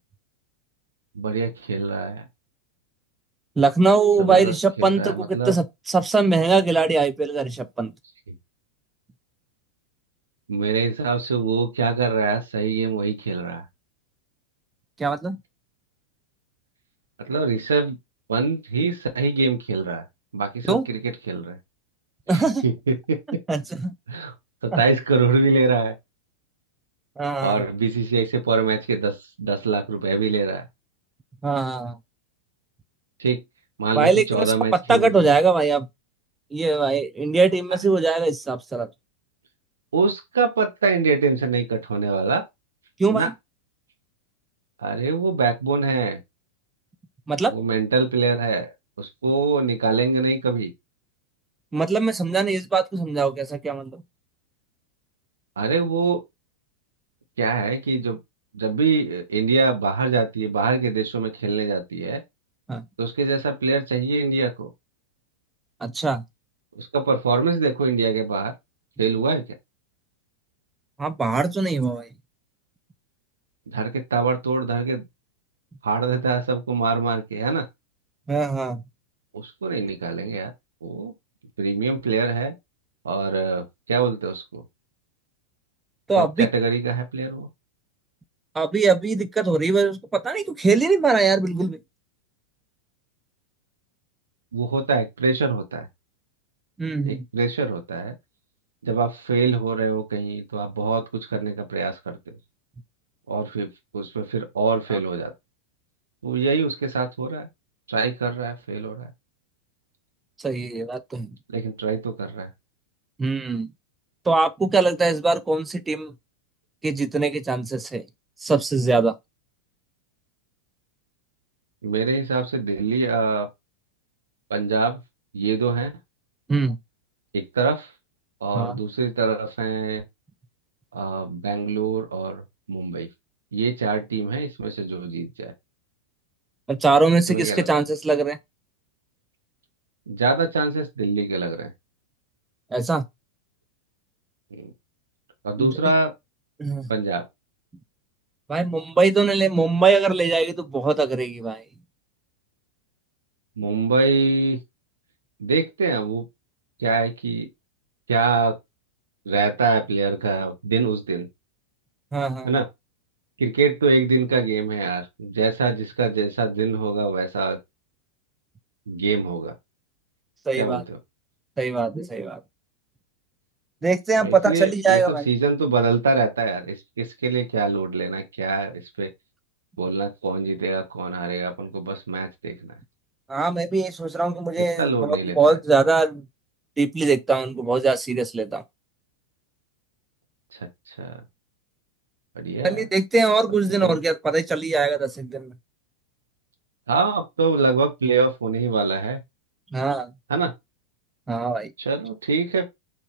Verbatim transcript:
बढ़िया खेल रहा है। लखनऊ भाई जबरदस्त ऋषभ खेल पंत रहा है को कितने मतलब। सब, सबसे महंगा खिलाड़ी आईपीएल का ऋषभ पंत। मेरे हिसाब से वो क्या कर रहा है, सही गेम वही खेल रहा है। क्या मतलब? मतलब ऋषभ पंत ही सही गेम खेल रहा है, बाकी क्यों? सब क्रिकेट खेल रहे हैं। अच्छा। सत्ताईस करोड़ भी ले रहा है, हाँ और बीसीसीआई से पर मैच के दस दस लाख रुपए भी ले रहा है। हाँ ठीक। मान लो भाई, कि लेकिन चौदह उसका मैच पत्ता खेल कट हो जाएगा भाई अब। ये भाई इंडिया टीम में से हो जाएगा इस हिसाब से। उसका पत्ता इंडिया टीम से नहीं कट होने वाला क्यों भाई? ना। अरे वो बैकबोन है, मतलब वो मेंटल प्लेयर है, उसको निकालेंगे नहीं कभी। मतलब मैं समझा नहीं, इस बात को समझाओ, कैसा क्या मतलब? अरे वो क्या है कि जब जब भी इंडिया बाहर जाती है, बाहर के देशों में खेलने जाती है, हाँ। तो उसके जैसा प्लेयर चाहिए इंडिया को। अच्छा। उसका परफॉर्मेंस देखो, इंडिया के बाहर फेल हुआ है क्या? हाँ, बाहर तो नहीं हुआ भाई। धर के ताबड़तोड़ धर के फाड़ देता है सबको, मार मार के, है ना। हाँ हाँ। उसको नहीं निकालेंगे यार, वो प्रीमियम प्लेयर है। और अ, क्या बोलते हैं उसको, तो टॉप अभी कैटेगरी का है प्लेयर वो। अभी अभी दिक्कत हो रही है भाई, उसको पता नहीं क्यों खेल ही नहीं पा रहा यार बिल्कुल भी। वो होता है, प्रेशर होता है, हम्म। एक प्रेशर होता है। जब आप फेल हो रहे हो कहीं, तो आप बहुत कुछ करने का प्रयास करते हो, और फिर उसमें फिर और फेल हो जाता। तो यही उसके साथ हो रहा है, ट्राई कर रहा है, फेल हो रहा है, सही है, ये बात तो है। लेकिन ट्राई तो कर रहा है। हम्म। तो आपको क्या लगता है इस बार कौन सी टीम के जीतने के चांसेस है सबसे ज्यादा? मेरे हिसाब से दिल्ली, अ, पंजाब, ये दो हैं हम्म। एक तरफ, और हाँ। दूसरी तरफ हैं अ, बेंगलोर और मुंबई। ये चार टीम है, इसमें से जो जीत जाए। अब चारों में से तुम्हें क्या किसके लगता चांसेस लग रहे हैं? है? ज्यादा चांसेस दिल्ली के लग रहे हैं। ऐसा? हम्म। और दूसरा हम्म। पंजाब। भाई मुंबई तो नहीं ले, मुंबई अगर ले जाएगी तो बहुत अगरेगी भाई। मुंबई देखते हैं, वो क्या है कि क्या रहता है प्लेयर का दिन उस दिन, हाँ है हाँ। ना। क्रिकेट तो एक दिन का गेम है यार, जैसा जिसका जैसा दिन होगा वैसा गेम होगा। सही क्या बात। बोलते हो? सही बात है, सही बात। देखते हैं, अब हाँ, पता इसलिए चल ही ये जाएगा सब भाई। सीजन तो बदलता रहता है यार, इस इसके लिए क्या लोड लेना, क्या है इस पे बोलना कौन जीतेगा कौन हारेगा, अपन को बस मैच देखना है। हाँ, मैं भी यही सोच रहा हूँ कि मुझे इतना लोड बहुत नहीं लेना बहुत है। ज्यादा डीपली देखता हूँ उनको, बहुत ज्यादा सीरियस लेता हूँ। अच्छा अच्छा, बढ़िया चलिए है। देखते हैं, और कुछ दिन और क्या पता ही चल ही जाएगा, दस एक दिन में। हाँ, अब तो लगभग प्ले ऑफ होने ही वाला है हाँ है ना। हाँ भाई। चलो ठीक है।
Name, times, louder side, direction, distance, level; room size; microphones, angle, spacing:
voice 1, 1.2-2.2 4.2-4.5 4.8-5.5 10.5-13.6 17.2-18.0 18.3-20.0 20.3-21.6 22.3-22.7 23.1-23.2 24.1-24.3 24.6-25.9 27.4-30.6 33.2-33.4 33.8-35.3 39.9-42.4 43.1-43.3 44.8-46.2 47.5-48.7 49.0-50.7 55.6-56.2 57.4-58.2 58.5-62.2 63.0-64.7 66.8-68.5 69.0-69.4 73.7-75.0 75.8-77.6 79.3-80.5 80.8-81.1 81.6-82.5 83.0-84.6 86.2-87.5 94.5-95.9 97.1-98.1 98.8-102.2 103.3-103.7 103.9-105.3 106.2-107.5 107.9-109.1 111.5-112.5 121.8-123.5 124.5-125.0 125.3-125.9 127.3-127.9 128.4-130.0 130.9-132.4 132.7-133.1 133.5-135.5 137.3-137.6 140.1-141.7 144.6-144.7 145.4-146.1 146.9-147.3 153.6-154.6 155.4-156.2 156.8-157.5 158.1-158.5 159.3-161.3 162.4-162.7 163.4-167.6 168.9-169.5 170.6-170.8 174.2-179.1 179.8-182.7 184.8-185.3 190.9-191.1 192.4-192.8 193.8-194.0 196.9-199.2 200.3-200.5 201.8-202.7, right 4 dB, 70° right, 0.6 m, -23 dB
voice 2, 3.6-7.9 15.0-15.4 20.7-20.9 22.3-22.6 23.3-23.9 24.7-24.8 27.2-27.6 31.4-32.0 34.0-35.9 36.5-38.9 43.0-43.2 47.3-47.5 51.7-54.0 62.7-62.8 65.8-66.2 71.0-72.1 78.3-78.8 86.1-86.5 88.5-91.8 96.8-97.2 104.9-105.0 110.4-111.4 113.2-113.7 114.3-116.1 116.8-118.0 118.4-119.1 126.5-126.8 128.5-128.8 136.7-138.4 142.7-143.0 145.6-145.8 146.6-146.9 148.5-151.6 162.1-162.6 170.5-170.8 171.6-172.4 173.8-175.3 183.3-186.2 186.8-188.6 192.6-195.5 199.7-200.1 201.3-201.7, right 4 dB, 15° right, 0.5 m, -22 dB
4.3 x 2.7 x 3.2 m
figure-of-eight pair, 90°, 0 cm